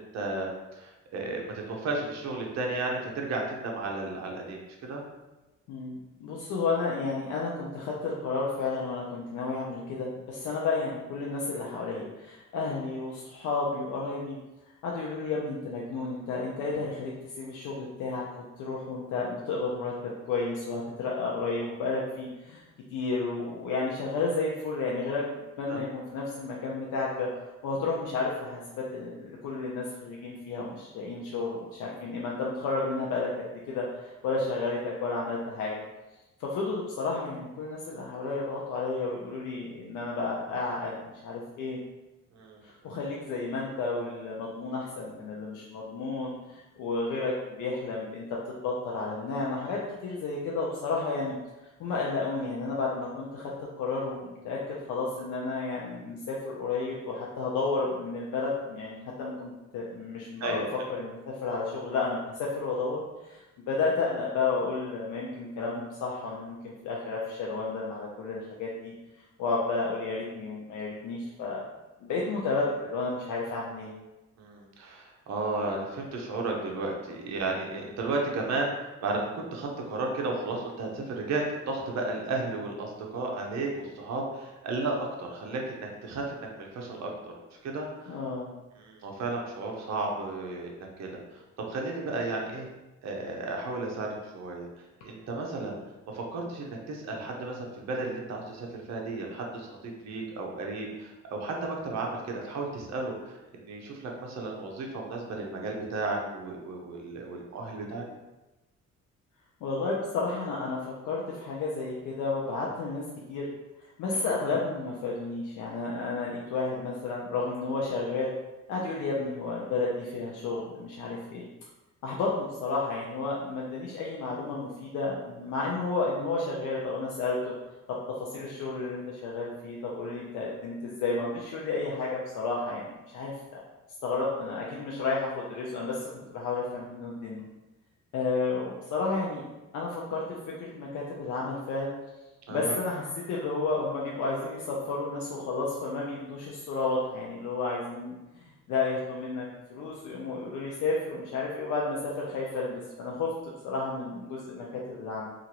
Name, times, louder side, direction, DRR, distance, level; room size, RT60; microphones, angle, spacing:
voice 1, 0.0-5.0 25.7-25.8 42.3-43.0 60.4-60.7 74.4-78.7 79.0-87.3 87.6-88.2 88.8-91.4 91.7-92.7 93.0-94.7 95.0-95.7 96.1-108.0 142.5-142.8, right 2 dB, 60° right, 0 dB, 0.7 m, -34 dB
voice 2, 5.7-14.4 14.8-18.3 18.6-22.6 22.9-27.3 27.6-35.7 36.4-41.8 42.6-51.3 51.8-53.5 53.8-60.6 60.9-63.4 63.7-68.9 69.4-71.6 72.0-73.9 88.1-88.5 109.6-113.0 113.3-113.5 114.0-118.3 118.7-121.5 122.0-127.5 127.9-132.8 133.1-133.3 134.0-137.4 138.1-139.4 139.7-141.9 142.5-148.1 148.7-153.3 153.6-155.2, left 3 dB, 80° left, -3 dB, 0.5 m, -32 dB
2.9 x 2.4 x 2.9 m, 1.1 s
cardioid pair, 90°, 30 cm